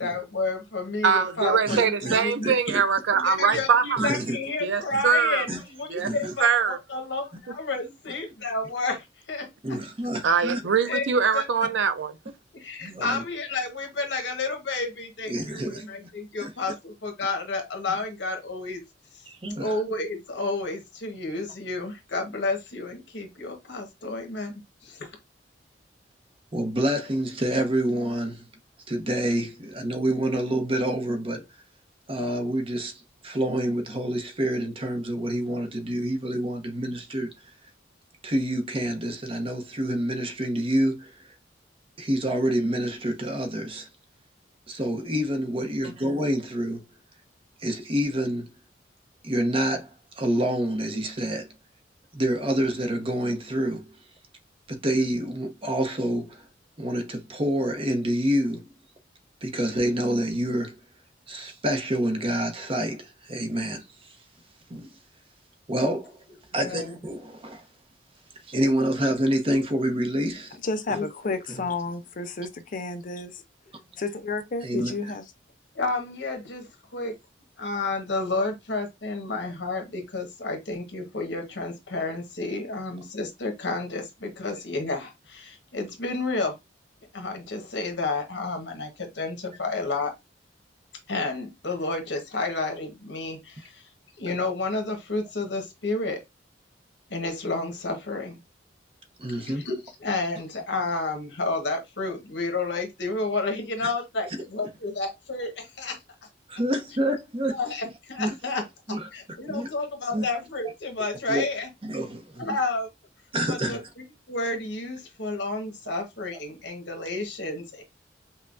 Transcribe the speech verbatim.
That word for me. I'm going to say the same thing, Erica. I'm right behind you. Yes, sir. Yes, sir. I received that word. I agree with you, Erica, on that one. I'm here like weeping like a little baby. Thank you, thank you, Apostle, for God allowing God always, always, always to use you. God bless you and keep you, Apostle. Amen. Well, blessings to everyone today. I know we went a little bit over, but uh, we're just flowing with the Holy Spirit in terms of what he wanted to do. He really wanted to minister to you, Candace, and I know through him ministering to you, he's already ministered to others. So even what you're going through is even, you're not alone, as he said. There are others that are going through, but they also wanted to pour into you because they know that you're special in God's sight. Amen. Well, I think, anyone else have anything before we release? Just have a quick song for Sister Candace. Sister Erica, Amen. Did you have? Um, yeah, just quick. Uh, the Lord pressed in my heart because I thank you for your transparency, um, Sister Candace, because, yeah, it's been real. I just say that, um, and I can identify a lot. And the Lord just highlighted me, you know, one of the fruits of the Spirit, and it's long suffering. Mm-hmm. And um, oh, that fruit, we don't like, we don't want to, you know, like to go through that fruit. We don't talk about that fruit too much, right? Um, but the Greek word used for long suffering in Galatians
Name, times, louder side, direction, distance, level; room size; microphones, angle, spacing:
voice 1, 0.0-2.5 3.1-9.8 10.9-11.1 11.3-11.4 12.5-18.8 19.1-19.2 19.6-24.5 24.8-25.1 66.6-67.0 70.9-71.0 75.7-77.2 77.6-86.6 87.1-90.1 91.1-93.8 94.2-96.2 97.1-98.4 99.3-106.0 107.5-108.6 109.1-111.7 112.4-112.9 113.5-113.8 114.3-117.8, left 3 dB, 75° left, 1.1 m, -31 dB
voice 2, 1.0-4.1 4.6-5.5 5.9-6.1 6.4-6.8 10.2-12.1, right 6 dB, 85° right, 0.5 m, -23 dB
voice 3, 1.7-2.8 4.0-4.4 4.9-5.0 5.5-5.6 6.0-6.3 9.6-10.6 12.8-13.2 15.3-16.1 16.4-16.5 19.3-19.8 26.5-28.4 28.9-31.4 32.1-37.3 38.2-41.3 42.0-43.9 44.7-46.8 47.6-48.5 49.2-51.5 52.1-53.9 54.7-56.5 56.8-58.7 59.4-60.8 61.3-64.1 64.7-64.9 65.7-66.2 66.5-67.6 68.5-70.6 70.9-71.0 71.6-71.7 74.6-74.9 79.7-79.8 99.2-99.7 106.5-107.6 108.2-108.3 108.9-109.1 109.5-109.7 110.1-110.3 111.3-111.4 111.8-112.6 113.3-113.8, right 1 dB, 30° right, 0.7 m, -27 dB
voice 4, 70.6-73.4 74.0-75.2, left 3 dB, 45° left, 0.5 m, -31 dB
5.4 x 2.2 x 2.5 m
head